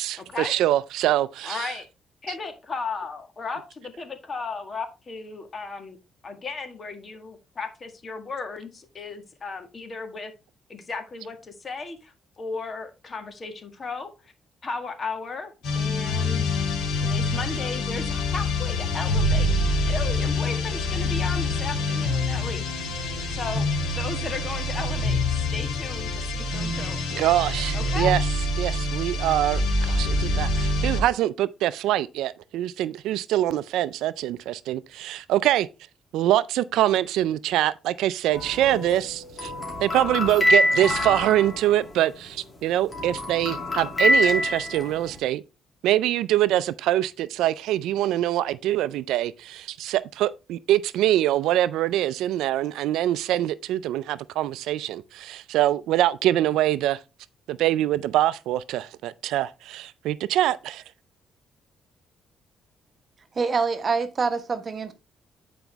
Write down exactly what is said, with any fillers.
okay. for sure. So, all right, pivot call. We're off to the pivot call. We're off to um, again where you practice your words is um, either with exactly what to say or Conversation Pro, Power Hour, and today's Monday. There's halfway to elevate. Bill, your boyfriend's going to be on this afternoon, Ellie. So those that are going to elevate, stay tuned to see from Bill. Gosh, okay? yes, yes, we are. Gosh, isn't that? Who hasn't booked their flight yet? Who's th- who's still on the fence? That's interesting. Okay. Lots of comments in the chat. Like I said, share this. They probably won't get this far into it, but, you know, if they have any interest in real estate, maybe you do it as a post. It's like, hey, do you want to know what I do every day? Set, put it's me or whatever it is in there and, and then send it to them and have a conversation. So without giving away the, the baby with the bathwater, but uh, read the chat. Hey, Ellie, I thought of something in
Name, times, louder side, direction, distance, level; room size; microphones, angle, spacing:
voice 1, 0.0-1.7 27.1-28.3 28.6-35.7 36.1-39.5 39.8-45.4 45.8-57.0 57.5-60.8, right 13 dB, 90° right, 0.4 m, -24 dB
voice 2, 1.4-1.9 2.2-6.0 6.2-10.3 10.7-14.3 14.6-16.6 17.0-19.6 19.9-22.6 23.3-23.7 24.0-27.2 27.7-28.2, left 4 dB, 40° left, 1.7 m, -35 dB
sound 1, 15.6-31.1, left 2 dB, 85° left, 2.5 m, -26 dB
sound 2, 38.3-42.4 42.7-45.2, left 1 dB, 20° left, 2.7 m, -25 dB
voice 3, 63.3-64.9, right 5 dB, 45° right, 1.2 m, -25 dB
8.9 x 5.1 x 3.4 m
cardioid pair, 90°, 0 cm